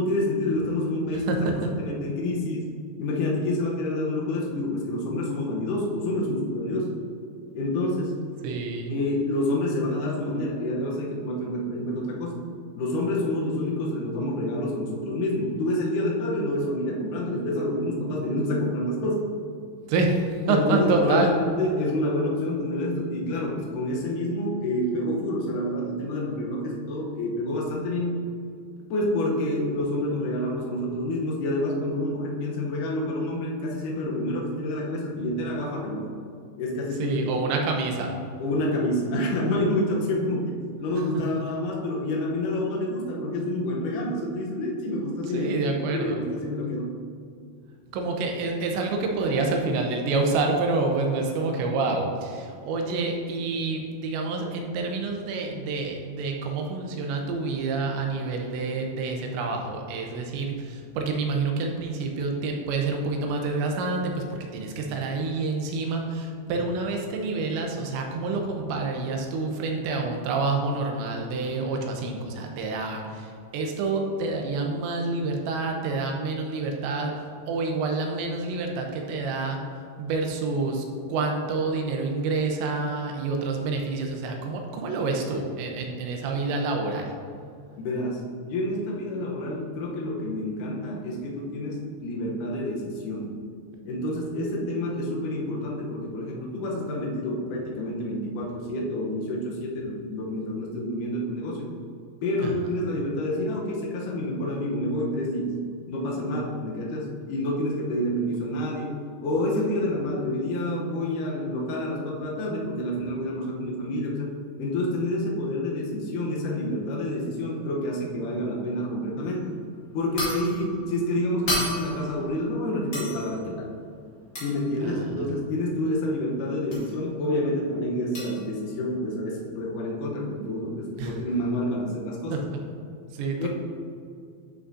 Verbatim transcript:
No tiene sentido, estamos en un país que está constantemente en crisis. Imagínate, ¿quién se va a querer dar un lujo de eso? Digo, pues que los hombres somos vanidosos, los hombres somos muy vanidosos. Entonces, Sí, eh, los hombres se van a dar su manera, y además hay que tomar en cuenta, en cuenta otra cosa. Los hombres somos los únicos que nos damos regalos a nosotros mismos. Tú ves el Día del Padre, no ves familia comprándoles, ves a los mismos papás viniendo a comprar las cosas. sí, Entonces, total. probablemente es una buena opción tener esto. Y claro, pues con ese mismo eh, pegó full, o sea, la verdad, el tema de los relojes y todo eh, pegó bastante bien, pues porque los hombres nos regalamos a nosotros mismos. Y además, cuando una mujer piensa en regalo para un hombre, casi siempre lo primero que se tiene de la cabeza es billetera, gafa, reloj. Es casi Sí, siempre. o una camisa. O una camisa. No hay mucha opción, como que no nos gustaba nada más, pero y a la final a uno le gusta porque es un buen regalo. O sea, te dicen, "Eh, sí, me gusta Sí, así, de y me acuerdo. gusta así, me lo quedo". Como que es, es algo que podrías al final del día usar, pero pues no es como que wow. Oye, y digamos, en términos de, de- de cómo funciona tu vida a nivel de, de ese trabajo, es decir, porque me imagino que al principio tie- puede ser un poquito más desgastante, pues porque tienes que estar ahí encima, pero una vez te nivelas, o sea, ¿cómo lo compararías tú frente a un trabajo normal de ocho a cinco? O sea, te da, esto te daría más libertad, te da menos libertad, o igual la menos libertad que te da versus cuánto dinero ingresa y otros beneficios. O sea, ¿cómo, cómo lo ves tú en, en- en esa vida laboral? Verás, yo en esta vida laboral creo que lo que me encanta es que tú tienes libertad de decisión. Entonces, ese tema es súper importante porque, por ejemplo, tú vas a estar metido prácticamente veinticuatro siete o dieciocho siete lo- lo- mientras no estés durmiendo en tu negocio, pero tú tienes la libertad de decir, ah, ok, se casa mi mejor amigo, me voy tres días, no pasa nada, ¿me cachas? Y no tienes que pedirle permiso a nadie. O es el día de la madre, hoy día voy al local a las cuatro de la tarde porque al final voy a almorzar con mi familia, o sea, entonces, tener ese poder de decisión, esa libertad de decisión, creo que hace que valga la pena completamente. Porque de ahí, si es que digamos que estás en la casa aburrido, no, bueno, te toca la ¿qué tal? ¿Sí me entiendes? Entonces, tienes tú esa libertad de decisión. Obviamente, también esa decisión, pues a veces puede jugar en contra porque uno pues, no tiene manual para hacer las cosas. Sí, to-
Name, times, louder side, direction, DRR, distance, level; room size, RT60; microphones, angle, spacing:
voice 1, 0.0-1.3 1.8-2.7 3.0-6.9 7.5-8.2 8.9-12.4 12.7-19.3 20.5-28.2 28.9-36.1 36.6-37.3 38.4-45.5 45.9-47.0 87.8-93.4 93.8-101.7 102.2-105.6 105.9-119.5 119.9-123.7 124.4-132.5 133.4-133.5, left 1 dB, 80° left, -2 dB, 1.9 m, -28 dB
voice 2, 8.4-9.0 19.9-21.3 37.0-38.1 41.1-41.2 45.3-46.3 47.9-79.6 80.0-87.1 102.4-102.5 124.8-125.1 131.0-131.2 132.3-132.4 133.1-133.5, right 3 dB, 85° right, 2 dB, 3.2 m, -28 dB
sound 1, 119.2-119.4 120.2-120.6 121.5-122.1 122.9-123.3 124.3-124.6 126.7-126.9 128.1-128.4, equal, 45° left, 1.0 m, -31 dB
11.0 x 6.1 x 2.7 m, 2.3 s
omnidirectional pair, 5.1 m